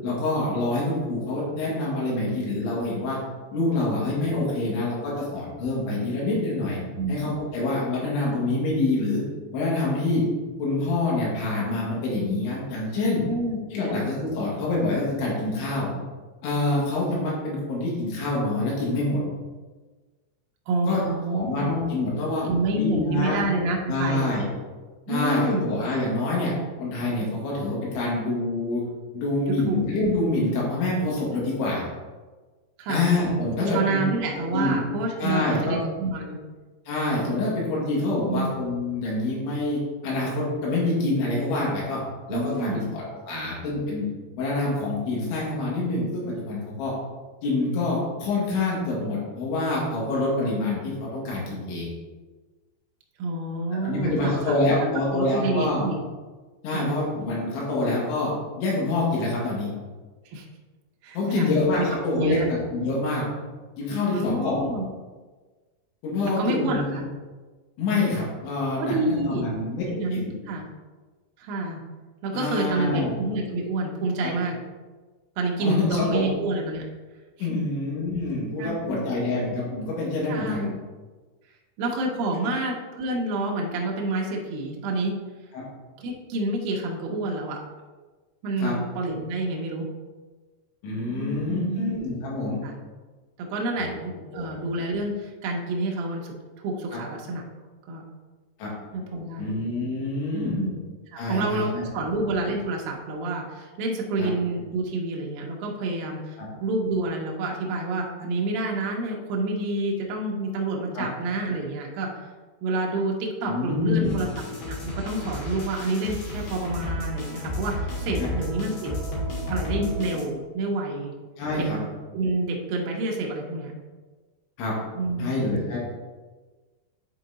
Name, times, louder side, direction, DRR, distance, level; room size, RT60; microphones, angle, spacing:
voice 1, 0.0-3.2 3.5-6.8 7.1-9.2 9.5-10.2 10.6-13.2 13.7-15.9 16.4-19.2 20.9-21.0 21.3-22.5 22.7-23.4 23.9-24.4 25.1-26.5 26.8-28.8 29.1-31.8 32.9-34.1 34.5-34.8 35.2-35.8 36.9-42.0 42.3-44.1 44.4-46.9 47.4-51.9 53.8-55.8 56.6-58.3 58.6-59.7 61.2-63.2 63.8-64.6 66.0-67.0 67.8-69.8 70.1-70.2 72.3-73.1 74.2-74.3 75.6-76.3 77.4-80.7 85.5-85.6 88.6-88.8 90.8-92.6 93.8-93.9 94.3-94.4 96.9-97.0 98.6-98.7 99.4-100.6 101.2-101.9 104.2-104.3 106.4-106.5 111.0-111.1 113.4-114.1 118.2-118.3 121.4-121.8 124.6-124.7 125.2-125.8, left 2 dB, 85° left, -5 dB, 4.1 m, -26 dB
voice 2, 13.3-13.6 13.8-14.0 20.7-21.7 22.5-24.3 25.1-25.7 29.7-29.8 32.8-33.1 33.7-36.4 38.3-38.5 42.3-42.9 43.3-43.5 53.2-54.6 55.1-56.0 56.7-56.9 60.3-60.5 61.0-62.5 64.1-64.9 66.3-67.0 68.8-69.5 69.9-70.7 71.4-71.8 72.2-74.6 75.4-76.8 77.5-77.7 78.6-79.1 80.3-80.7 81.8-85.1 86.0-87.6 88.4-89.9 91.1-91.9 92.6-92.8 93.4-96.4 96.6-97.4 97.9-98.0 98.9-99.5 100.3-100.8 101.1-112.3 112.6-114.3 114.6-118.9 119.5-121.1 121.6-121.7 122.1-123.7 125.0-125.7, right 2 dB, 85° right, -1 dB, 2.0 m, -28 dB
sound 1, 114.0-120.2, equal, 55° left, 3.3 m, -32 dB
9.0 x 3.7 x 4.0 m, 1.3 s
omnidirectional pair, 5.2 m